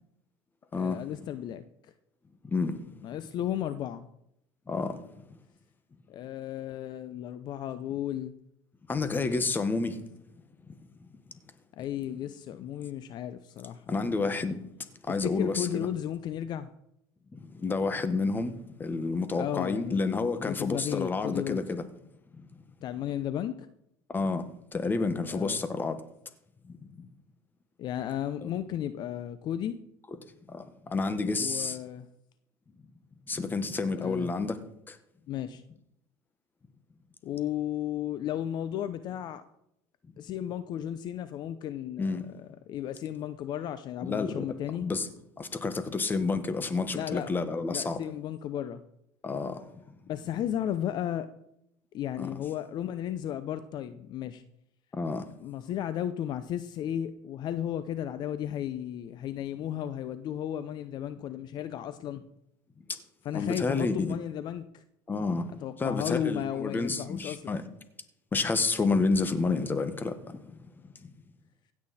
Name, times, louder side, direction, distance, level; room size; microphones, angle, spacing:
voice 1, 0.8-1.6 3.0-4.1 6.1-8.3 11.7-14.0 15.1-16.7 19.4-20.1 20.4-21.6 22.8-23.7 25.3-25.6 27.8-29.8 31.4-32.1 33.9-34.3 35.3-35.6 37.2-39.4 40.2-44.9 46.9-47.3 47.7-48.8 50.1-51.3 51.9-54.4 55.4-62.2 63.2-64.8 65.6-67.5, left 10 dB, 50° left, 0.7 m, -34 dB
voice 2, 2.4-3.1 4.7-5.0 8.9-10.0 10.7-10.8 13.9-14.6 15.1-15.9 17.3-18.5 18.8-21.8 24.1-26.0 27.0-27.1 28.4-28.5 30.5-31.8 33.3-34.6 34.9-35.0 42.0-42.3 44.0-44.5 44.8-45.1 45.4-48.0 49.2-49.6 52.2-52.3 54.9-55.3 62.9-63.0 63.3-64.2 65.1-65.5 65.8-67.6 68.3-70.6, left 3 dB, 20° left, 1.4 m, -30 dB
16.0 x 8.5 x 4.2 m
supercardioid pair, 110°, 9 cm